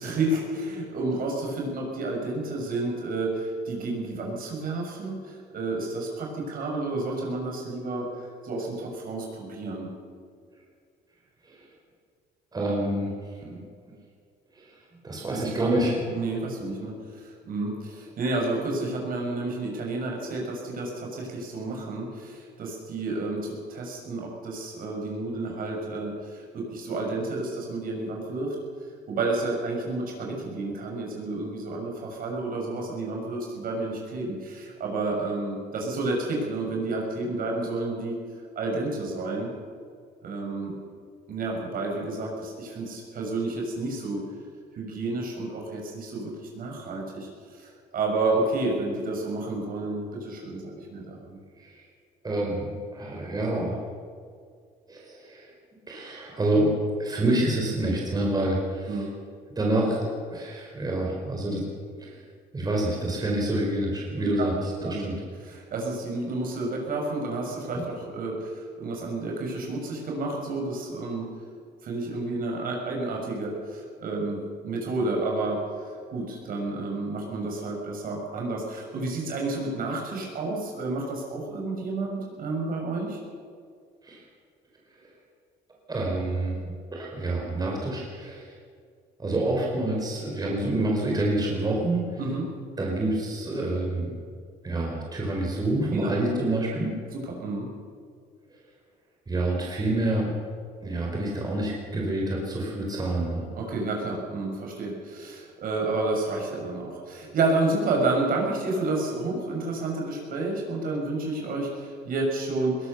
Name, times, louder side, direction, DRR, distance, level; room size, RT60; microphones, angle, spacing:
voice 1, 0.0-9.9 16.1-28.6 29.1-38.2 38.5-39.5 40.2-40.7 41.3-44.2 44.7-51.4 58.9-59.1 64.2-64.5 64.8-65.0 65.4-71.3 71.8-75.6 75.8-83.2 92.2-92.5 95.9-96.1 97.1-97.7 103.5-112.9, right 2 dB, 55° right, 0 dB, 6.6 m, -30 dB
voice 2, 12.5-13.6 14.5-14.7 15.0-16.1 51.6-51.8 52.2-53.8 54.9-55.5 55.9-56.7 57.0-59.1 59.6-61.6 62.0-62.3 62.5-65.2 67.7-67.8 84.0-84.2 85.9-86.6 86.9-88.6 89.2-92.2 92.8-94.2 94.6-96.9 99.3-100.3 100.8-103.4, right 1 dB, 25° right, -1 dB, 4.6 m, -27 dB
21.0 x 18.5 x 6.9 m, 2.2 s
cardioid pair, 110°, 17 cm